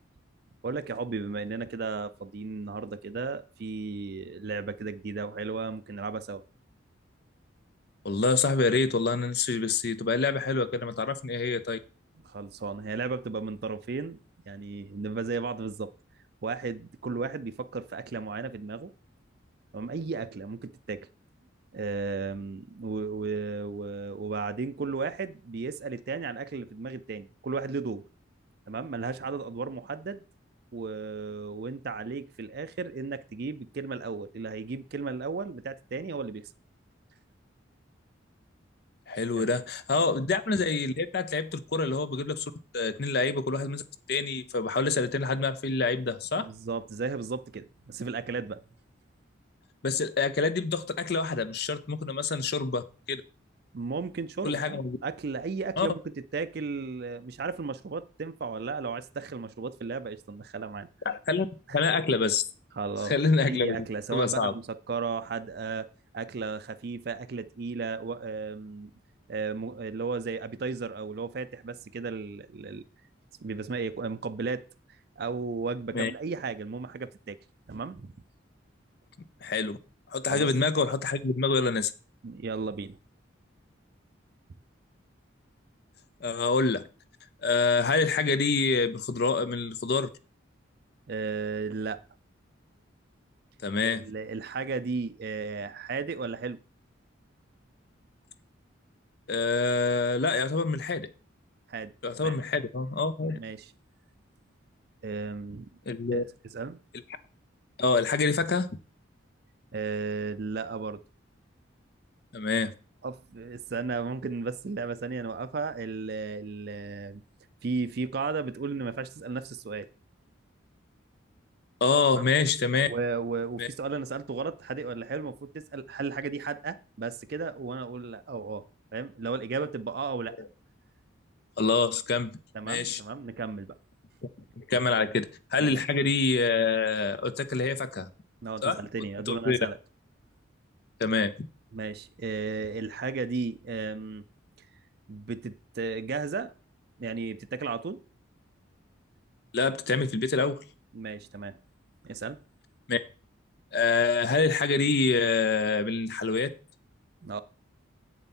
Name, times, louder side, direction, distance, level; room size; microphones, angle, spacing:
voice 1, 0.6-6.4 12.2-14.2 14.5-15.9 16.4-18.9 19.7-21.1 21.7-28.0 28.7-30.2 30.7-36.5 39.4-39.5 46.4-48.6 53.7-56.0 56.3-60.9 61.7-61.8 62.8-63.1 63.4-65.9 66.1-68.9 69.3-72.8 73.4-74.7 75.2-77.4 77.7-78.1 80.3-80.5 82.2-83.0 91.1-92.0 93.8-96.6 101.7-102.4 103.2-103.7 105.0-105.7 106.1-106.3 106.5-106.8 109.7-111.0 113.0-117.2 117.6-119.9 122.1-122.2 122.8-128.6 128.9-130.3 132.5-133.8 134.9-135.1 135.6-135.8 138.4-139.8 141.7-144.2 145.1-146.5 147.0-148.0 150.9-151.6 152.0-152.4 157.2-157.4, right 4 dB, 50° right, 0.4 m, -34 dB
voice 2, 8.0-11.8 39.1-42.5 42.7-43.8 44.1-46.5 49.8-53.2 54.4-55.0 55.8-55.9 61.1-61.5 61.7-62.4 63.0-63.8 64.1-64.5 75.9-76.1 79.4-79.8 80.1-81.9 86.2-86.9 87.4-90.1 93.6-94.0 99.3-101.1 102.0-103.4 105.9-106.2 107.8-108.8 112.3-112.7 121.8-122.9 123.6-123.7 131.6-132.4 132.7-133.0 134.6-135.2 135.5-138.1 138.6-138.8 139.3-139.6 141.0-141.3 149.5-150.6 152.9-153.0 153.7-156.5, left 4 dB, 55° left, 0.6 m, -26 dB
7.9 x 7.0 x 4.2 m
head